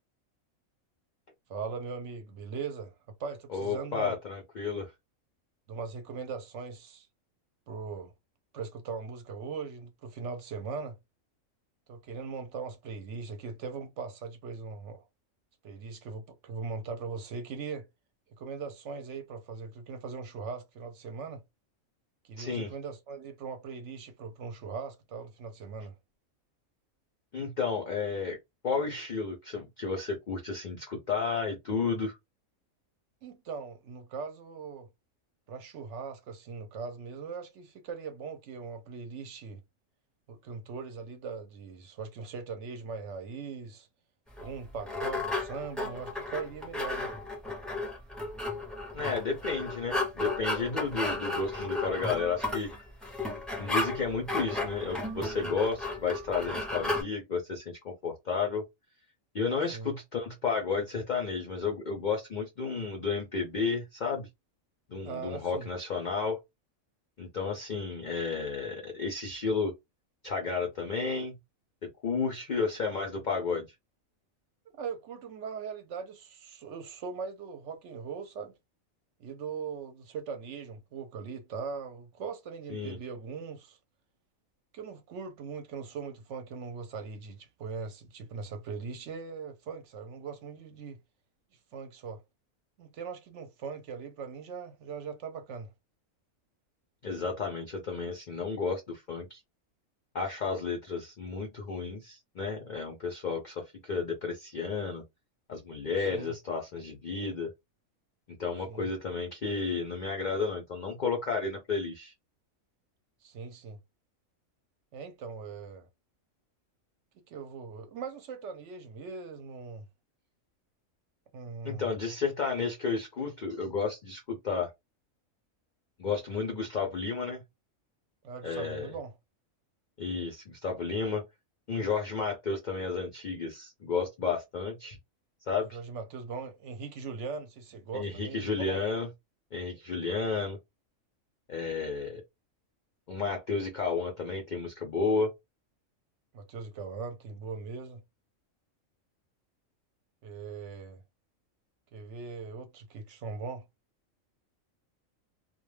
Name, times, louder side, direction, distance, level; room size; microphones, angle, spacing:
voice 1, 1.5-2.9 3.2-4.1 5.7-7.1 7.7-8.1 8.5-11.0 11.9-15.0 15.6-17.9 18.3-21.4 22.2-25.9 33.2-34.9 35.5-39.6 40.3-43.9 44.4-47.1 59.7-59.9 65.0-65.7 74.8-78.5 79.2-83.8 84.7-91.0 91.7-92.2 92.8-95.7 106.0-106.3 108.7-108.9 113.2-113.8 114.9-115.9 117.3-119.9 121.3-121.9 128.2-129.1 135.7-138.8 146.3-148.0 150.2-151.0 151.9-153.6, right 5 dB, 65° right, 0.8 m, -40 dB
voice 2, 3.5-4.9 22.4-22.7 27.3-28.4 28.6-32.2 48.9-52.7 53.6-58.6 59.3-64.3 64.9-66.4 67.2-69.7 70.2-71.4 71.8-73.7 82.7-83.0 97.0-99.4 100.1-105.0 105.5-107.5 108.4-112.1 121.6-124.7 126.0-127.4 128.4-128.9 130.0-131.2 131.7-135.0 135.5-135.8 137.9-139.1 139.5-140.6 141.5-142.2 143.1-145.3, left 4 dB, 65° left, 0.4 m, -32 dB
Guitar Scratches, 44.4-57.0, left 2 dB, ahead, 0.4 m, -34 dB
2.3 x 2.2 x 3.1 m
omnidirectional pair, 1.4 m